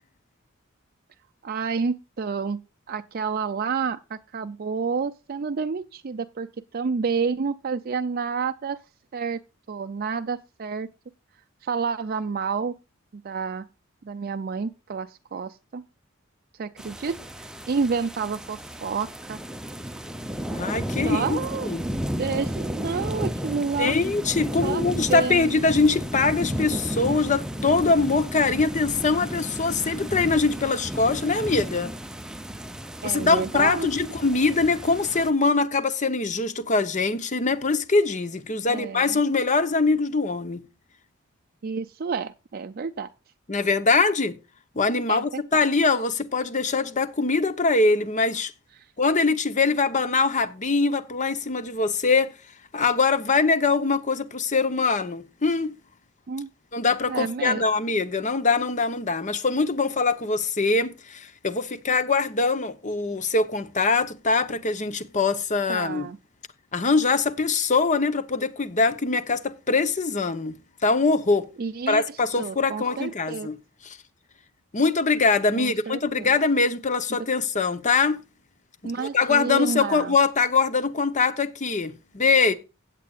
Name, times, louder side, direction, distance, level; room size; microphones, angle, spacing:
voice 1, 1.4-2.6 2.9-8.8 9.1-9.4 9.7-10.9 11.6-12.7 13.1-13.7 14.0-15.8 16.6-19.4 21.0-21.7 22.1-24.0 24.6-25.5 33.0-34.1 38.7-39.2 41.6-43.1 45.1-45.6 48.7-48.9 56.3-56.5 57.1-57.6 65.7-66.2 71.6-73.5 75.6-76.3 78.8-80.2, right 5 dB, 45° right, 0.4 m, -29 dB
sound 1, 16.8-35.3, equal, 5° right, 0.6 m, -33 dB
voice 2, 20.5-21.4 21.6-21.8 23.8-31.9 33.0-40.6 43.5-44.4 44.7-48.5 49.0-52.3 52.7-55.7 56.7-66.1 66.7-71.5 71.9-73.6 73.8-74.0 74.7-78.2 78.8-82.5, left 4 dB, 35° left, 0.9 m, -23 dB
16.0 x 8.4 x 2.4 m
head